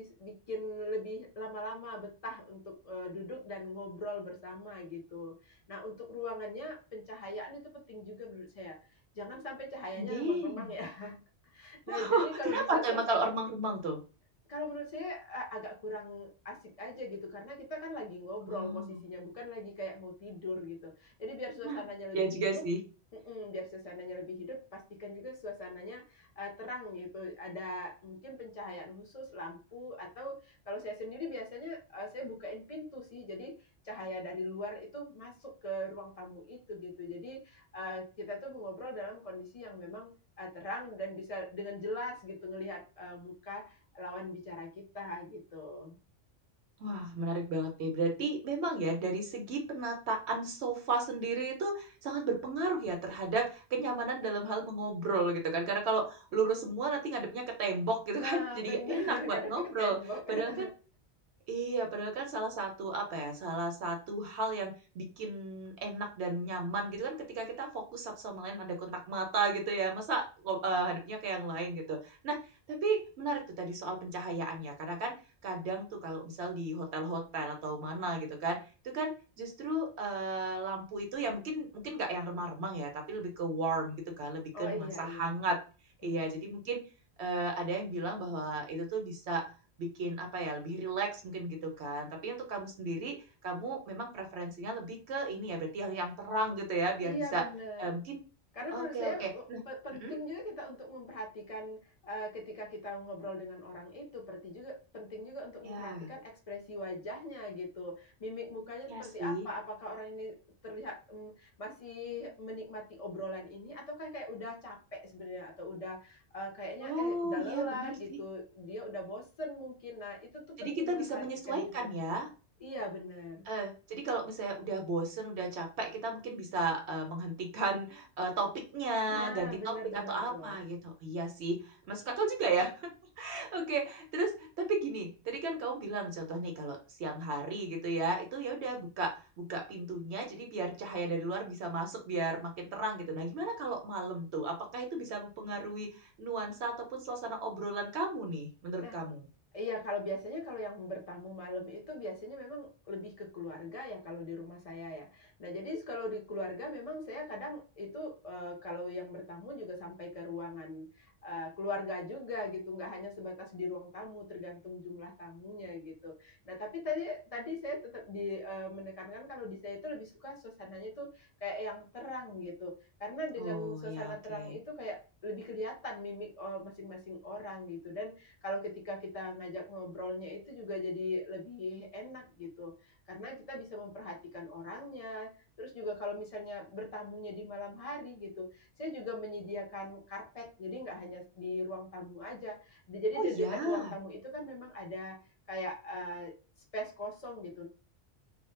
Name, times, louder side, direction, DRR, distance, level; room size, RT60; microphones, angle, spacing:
voice 1, 0.0-8.8 9.1-11.2 11.5-13.0 14.5-22.6 23.2-33.5 33.8-40.1 40.4-46.0 58.2-60.7 84.5-85.4 86.0-86.2 97.0-97.9 98.5-110.3 110.6-121.9 122.6-123.4 129.1-130.6 148.8-149.0 149.5-172.7 173.0-185.3 185.6-195.2 195.5-196.3 196.7-197.7, left 1 dB, 50° left, 2 dB, 0.4 m, -40 dB
voice 2, 9.9-10.7 11.9-14.0 18.5-19.0 21.6-21.8 22.1-22.8 46.8-60.0 60.3-60.7 61.5-72.4 72.7-75.1 75.4-85.6 86.0-86.8 87.2-89.4 89.8-93.2 93.4-97.4 97.8-98.2 98.7-99.6 100.0-100.2 105.6-106.1 108.9-109.5 116.8-117.9 120.6-122.3 123.5-132.9 133.2-149.3 173.4-174.6 193.2-193.9, right 2 dB, 75° right, 3 dB, 0.8 m, -34 dB
2.1 x 2.0 x 3.0 m, 0.35 s
omnidirectional pair, 1.2 m